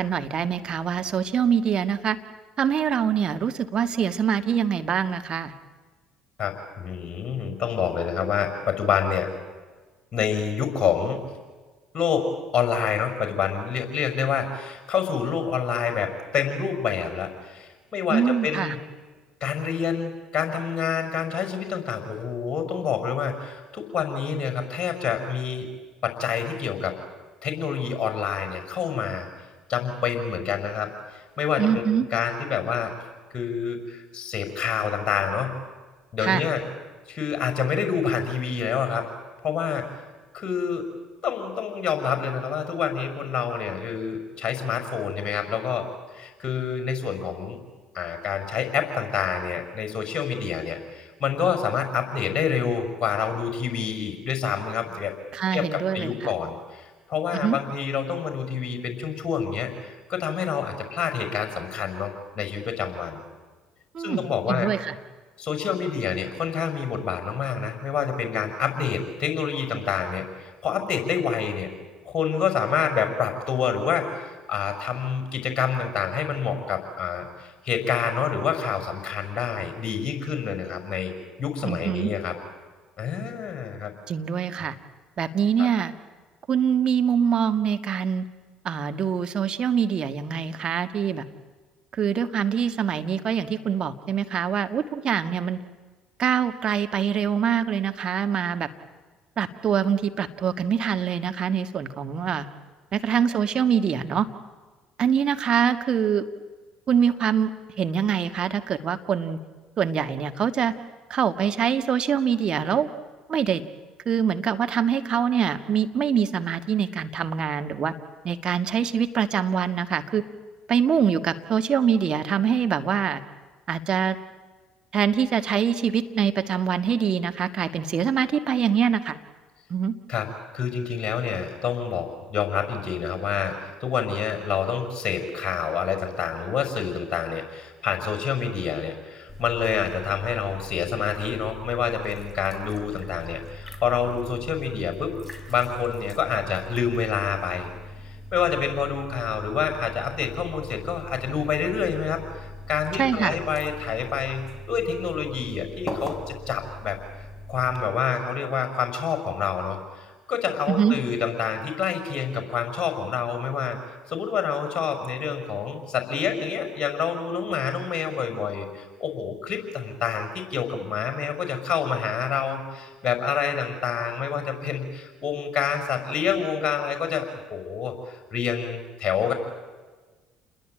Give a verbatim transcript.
กันหน่อยได้ไหมคะว่า Social Media นะคะทำให้เราเนี่ยรู้สึกว่าเสียสมาธิยังไงบ้างน่ะค่ะ? ครับ อื้อฮือ ต้องบอกเลยนะครับว่า ปัจจุบันเนี่ย ในยุคของโลกออนไลน์เนาะ ปัจจุบันเรียก เรียกได้ว่า เข้าสู่โลกออนไลน์แบบเต็มรูปแบบแล้ว ไม่วอ่ืาม จะเป็นค่ะ การเรียน การทำงาน การใช้ชีวิตต่าง ๆ โอ้โฮ ต้องบอกเลยว่า ทุกวันนี้เนี่ยครับ แทบจะมีปัจจัยที่เกี่ยวกับเทคโนโลยีออนไลน์เนี่ยเข้ามาจำเป็นเหมือนกันนะครับ ไม่ว่าจะเป็นอือฮึ การที่แบบว่า คือเสพข่าวต่าง ๆ เนาะ เดี๋ยคว่เนี้ย ะ คืออาจจะไม่ได้ดูผ่านทีวีแล้วอะครับ เพราะว่า คือต้อง ต้องยอมรับเลยนะครับว่า ทุกวันนี้คนเราเนี่ยคือใช้สมาร์ตโฟน ใช่ไหมครับ แล้วก็คือในส่วนของ อ่า การใช้แอปต่าง ๆ เนี่ย ใน Social Media เนี่ย มันก็สามารถอัปเดตได้เร็วกว่าเราดูทีวีอีกด้วยซ้ำนะครับ เทียบ ค่ะ เทียเบกับในยห็นด้วยเลยุคค่กะ ่อน เพราะว่าอือฮึ บางทีเราต้องมาดูทีวีเป็นช่วง ๆ อย่างเงี้ย ก็ทำให้เราอาจจะพลาดเหตุการณ์สำคัญเนาะในชีวิตประจำวัน ซึ่งอืม เหต้องบอกว็่นา ด้วยค่ะ Social Media เนี่ยค่อนข้างมีบทบาทมาก ๆ นะ ไม่ว่าจะเป็นการอัปเดตเทคโนโลยีต่าง ๆ เนี่ย พออัปเดตได้ไวเนี่ย คนก็สามารถแบบปรับตัว หรือว่า อ่า ทำกิจกรรมต่าง ๆ ให้มันเหมาะกับ อ่า เหตุการณ์เนาะ หรือว่าข่าวสำคัญได้ดียิ่งขึ้นเลยนะครับในยุคสมัยอือฮึ นี้อะครับ อา ครับ จริงด้วยค่ะ แบบนี้เนครี่ับ ย คุณมีมุมมองในการ อ่า ดู Social Media ยังไงคะ? ที่แบบ คือด้วยความที่สมัยนี้ก็อย่างที่คุณบอกใช่ไหมคะว่า อุ๊ย ทุกอย่างเนี่ยมันก้าวไกลไปเร็วมากเลยนะคะ มาแบบปรับตัว บางทีปรับตัวกันไม่ทันเลยนะคะ ในส่วนของ อ่า แม้กระทั่ง Social Media เนาะ อันนี้นะคะคือคุณมีความเห็นยังไงคะ? ถ้าเกิดว่าคนส่วนใหญ่เนี่ยเขาจะเข้าไปใช้ Social Media แล้วไม่ได้ คือเหมือนกับว่าทำให้เขาเนี่ยมี ไม่มีสมาธิในการทำงาน หรือว่าในการใช้ชีวิตประจำวันน่ะค่ะ คือไปมุ่งอยู่กับ Social Media ทำให้แบบว่าอาจจะ แทนที่จะใช้ชีวิตในประจำวันให้ดีนะคะ กลายเป็นเสียสมาธิไป อย่างเงี้ยน่ะค่ะ อือฮึ ครับ คือจริง ๆ แล้วเนี่ยต้องบอก ยอมรับจริง ๆ นะครับว่า ทุกวันเนี้ยเราต้องเสพข่าวอะไรต่าง ๆ หรือว่าสื่อต่าง ๆ เนี่ยผ่าน Social Media เนี่ย มันเลยอาจจะทำให้เราเสียสมาธิเนาะ ไม่ว่าจะเป็นการดูต่าง ๆ เนี่ย พอเราดู Social Media ปุ๊บ บางคนเนี่ยก็อาจจะลืมเวลาไป ไม่ว่าจะเป็นพอดูข่าว หรือว่าอาจจะอัปเดตข้อมูลเสร็จ ก็อาจจะดูไปเรื่อย ๆ ใช่ไหมครับ การทใีช่่สค่ไละ ด์ไป ไถไปด้วยเทคโนโลยีอะที่เขาจะจับแบบความแบบว่า เขาเรียกว่าความชอบของเราเนาะ ก็จะเอาอือฮึ สื่อต่าง ๆ ที่ใกล้เคียงกับความชอบของเรา ไม่ว่า สมมุติว่าเราชอบในเรื่องของสัตว์เลี้ยง อย่างเงี้ย อย่างเราดูน้องหมาน้องแมวบ่อย ๆ โอ้โฮ คลิปต่าง ๆ ที่เกี่ยวกับหมาแมวก็จะเข้ามาหาเรา แบบอะไรต่าง ๆ ไม่ว่าจะเป็นวงการสัตว์เลี้ยง วงการอะไรก็จะ โอ้โฮ เรียงแถวกัน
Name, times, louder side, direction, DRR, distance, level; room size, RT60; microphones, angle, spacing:
voice 1, 0.0-2.2 2.6-5.5 18.1-18.7 31.6-32.1 36.2-36.5 55.3-56.3 57.3-57.6 63.9-64.9 81.6-82.1 84.1-84.8 85.2-85.9 86.5-88.2 88.6-91.3 92.0-95.6 96.2-98.7 99.4-102.5 102.9-104.3 105.0-106.3 106.9-107.5 107.8-109.4 109.8-110.7 111.1-112.9 113.3-113.6 114.1-117.9 118.2-120.2 120.7-123.2 123.7-124.2 124.9-129.2 129.7-129.9 153.0-153.4 160.7-161.0, right 8 dB, 45° right, 9 dB, 1.9 m, -24 dB
voice 2, 6.4-9.3 10.1-11.2 11.9-12.3 12.5-18.8 19.4-25.7 26.0-27.0 27.4-29.3 29.7-31.8 32.1-32.9 33.3-35.6 36.1-36.6 37.1-39.1 39.4-39.9 40.3-40.9 41.2-45.9 46.1-47.6 47.9-55.1 55.5-63.2 64.0-64.7 65.4-71.7 72.1-81.1 81.4-82.4 83.0-83.9 85.6-85.7 130.1-130.3 130.5-145.2 145.5-147.7 148.0-157.0 157.5-163.8 164.1-179.3, left 7 dB, 40° left, 7 dB, 6.0 m, -27 dB
sound 1, 139.3-157.9, left 1 dB, 5° left, 5.1 m, -40 dB
29.0 x 21.0 x 8.9 m, 1.3 s
hypercardioid pair, 60°, 2 cm